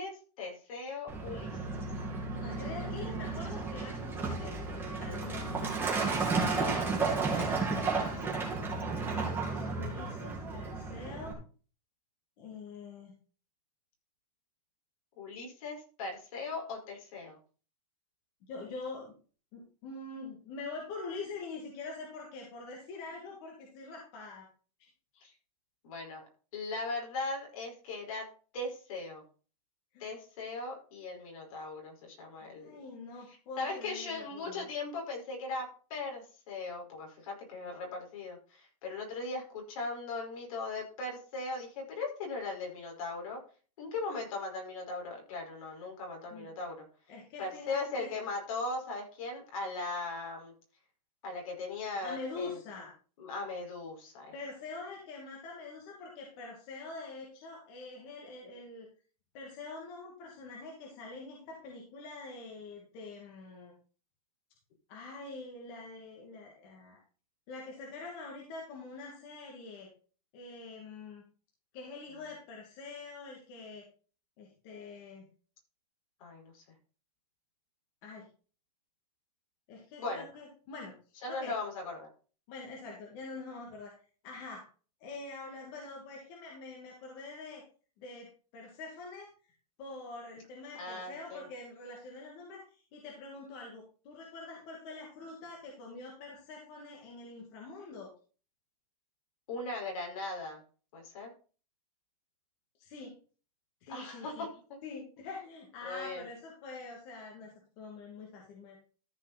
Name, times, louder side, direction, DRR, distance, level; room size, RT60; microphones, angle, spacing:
voice 1, 0.0-1.6 6.6-6.8 7.3-8.1 15.2-17.4 25.2-25.3 25.8-26.2 26.5-28.3 28.5-29.2 30.0-32.8 33.3-43.4 43.8-46.8 47.4-50.5 51.2-52.6 53.2-54.3 76.2-76.6 80.0-80.2 81.2-82.1 90.8-91.4 99.5-100.6 100.9-101.3 103.9-104.8 105.8-106.2, left 3 dB, 65° left, 0 dB, 5.2 m, -39 dB
Truck, 1.1-11.3, right 4 dB, 10° right, 2.5 m, -33 dB
voice 2, 2.4-5.7 6.3-7.0 8.1-9.0 9.5-11.4 12.4-13.1 18.5-19.1 19.5-24.5 24.8-24.9 29.9-30.1 32.4-34.7 46.3-46.5 47.1-48.2 52.0-52.9 54.3-58.9 59.3-63.7 64.9-67.0 67.5-69.9 70.3-71.2 71.7-73.8 74.4-75.2 78.0-78.3 79.7-81.0 81.3-81.5 82.5-83.9 84.2-84.7 85.0-87.6 88.0-98.1 102.8-103.1 103.8-104.5 104.8-107.5 107.8-108.8, left 3 dB, 40° left, -1 dB, 2.5 m, -45 dB
13.5 x 5.7 x 4.3 m, 0.38 s
supercardioid pair, 170°, 20 cm